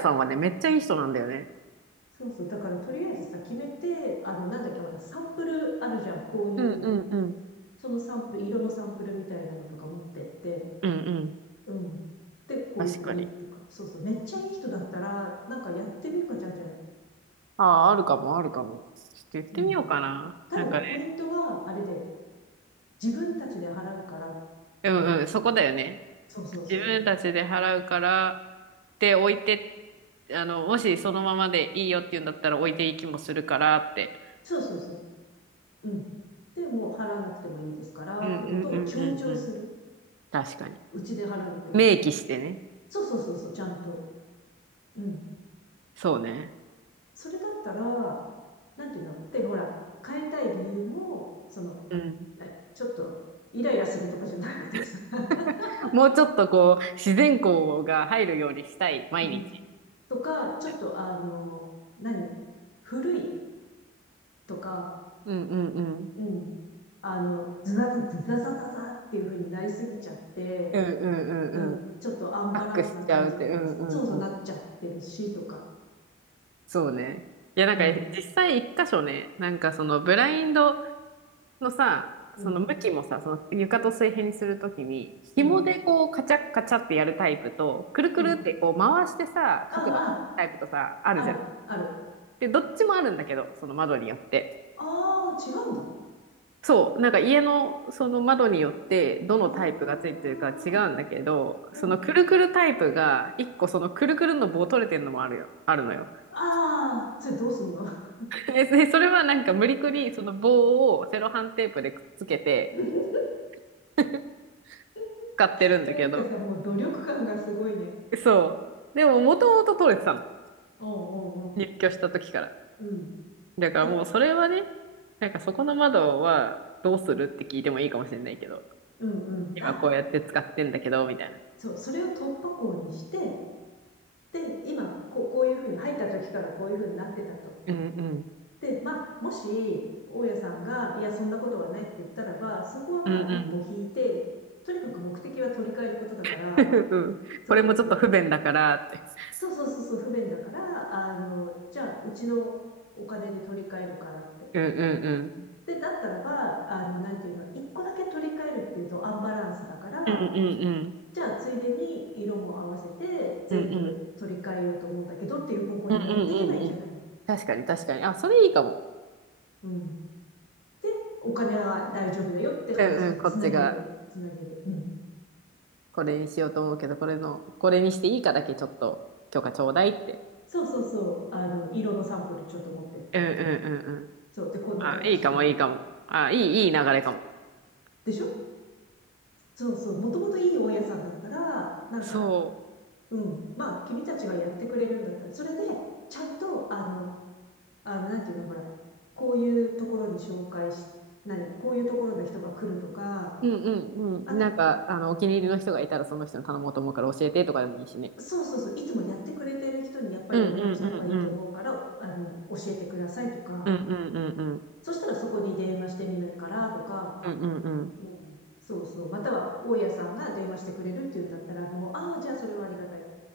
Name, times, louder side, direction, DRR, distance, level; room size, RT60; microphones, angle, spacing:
voice 1, 0.0-1.5 6.6-7.4 10.8-11.3 13.1-13.2 17.6-18.8 19.3-21.0 24.8-26.0 26.7-28.4 29.0-29.7 30.3-34.1 38.2-39.4 40.3-40.8 41.7-42.6 46.0-46.5 51.9-52.3 54.7-54.8 55.3-55.4 55.9-59.4 65.3-66.1 70.7-71.8 72.5-74.2 76.7-77.2 77.6-80.8 81.6-82.1 82.5-85.1 85.4-89.9 90.4-91.3 92.4-94.5 96.6-106.1 108.3-111.9 112.2-112.7 114.0-114.2 115.4-116.2 118.1-118.6 118.9-120.2 121.6-122.5 123.6-124.7 125.2-126.6 126.8-128.6 129.6-131.4 137.7-138.3 143.1-143.6 146.2-148.8 149.2-149.3 154.5-155.3 160.1-160.9 163.5-163.9 165.9-166.7 167.3-168.8 172.8-173.7 176.0-179.0 179.3-180.2 183.1-184.1 184.8-185.8 186.1-187.2 192.1-192.5 203.4-208.1 210.3-211.4 213.7-214.6 217.2-217.9, right 6 dB, 80° right, 14 dB, 0.4 m, -24 dB
voice 2, 2.2-3.2 3.5-6.8 7.8-10.7 11.7-12.0 12.5-16.8 19.5-19.7 20.5-22.0 23.0-24.3 24.9-25.1 26.3-26.9 34.4-35.0 35.8-36.0 36.6-39.7 40.9-41.6 42.9-44.0 44.9-45.2 47.2-48.2 48.8-49.7 50.0-51.2 51.5-51.7 52.4-53.1 53.5-55.9 59.2-59.4 60.1-61.6 62.0-62.3 62.8-63.3 64.5-64.9 66.1-66.5 67.0-70.7 71.5-73.5 73.9-75.6 77.7-78.0 82.4-82.6 85.4-85.6 88.2-88.3 89.7-90.2 91.1-91.4 91.7-91.9 94.8-95.8 99.4-100.8 101.7-101.9 106.3-108.3 112.7-113.3 114.9-115.1 115.6-117.9 120.8-121.6 122.8-123.1 123.8-123.9 129.0-129.8 131.6-133.4 134.3-137.5 138.6-144.2 144.6-146.6 147.5-147.7 149.4-152.5 152.9-154.2 155.4-160.2 161.1-163.9 164.2-167.0 169.6-169.9 170.8-173.8 174.1-174.8 180.5-183.2 184.4-185.5 188.1-188.3 189.6-192.2 193.1-195.8 196.1-197.1 197.8-198.6 199.2-200.8 201.2-203.3 204.3-204.4 208.2-213.7 214.8-217.1 218.0-218.3 218.7-223.0, equal, 70° left, -1 dB, 1.6 m, -32 dB
13.5 x 5.7 x 3.0 m, 1.3 s
head